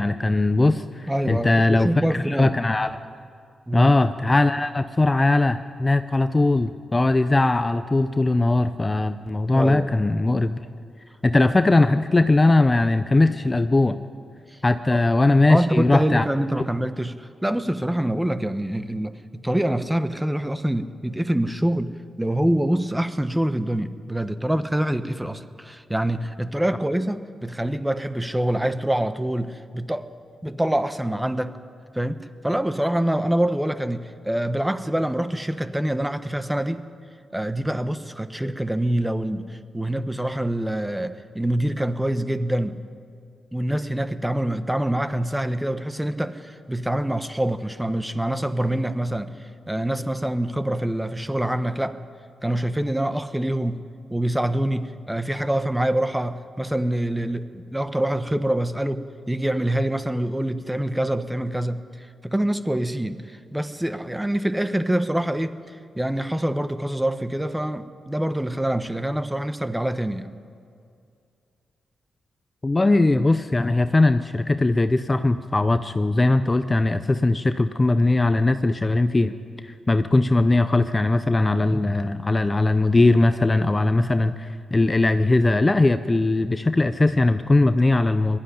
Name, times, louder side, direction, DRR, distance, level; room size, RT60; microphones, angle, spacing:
voice 1, 0.0-3.0 3.7-10.6 11.2-14.0 14.6-16.2 72.6-79.3 79.6-88.4, left 2 dB, 20° left, 10 dB, 0.6 m, -20 dB
voice 2, 1.1-2.5 3.7-3.9 9.5-9.9 14.5-14.6 14.9-15.0 15.5-21.9 22.2-30.1 30.4-31.6 31.9-32.2 32.4-36.9 37.3-42.8 43.5-49.3 49.7-52.0 52.4-53.8 54.1-61.9 62.2-63.2 63.5-65.6 66.0-70.3, right 1 dB, 10° right, 11 dB, 1.0 m, -25 dB
20.5 x 13.0 x 9.9 m, 2.4 s
cardioid pair, 90°, 0 cm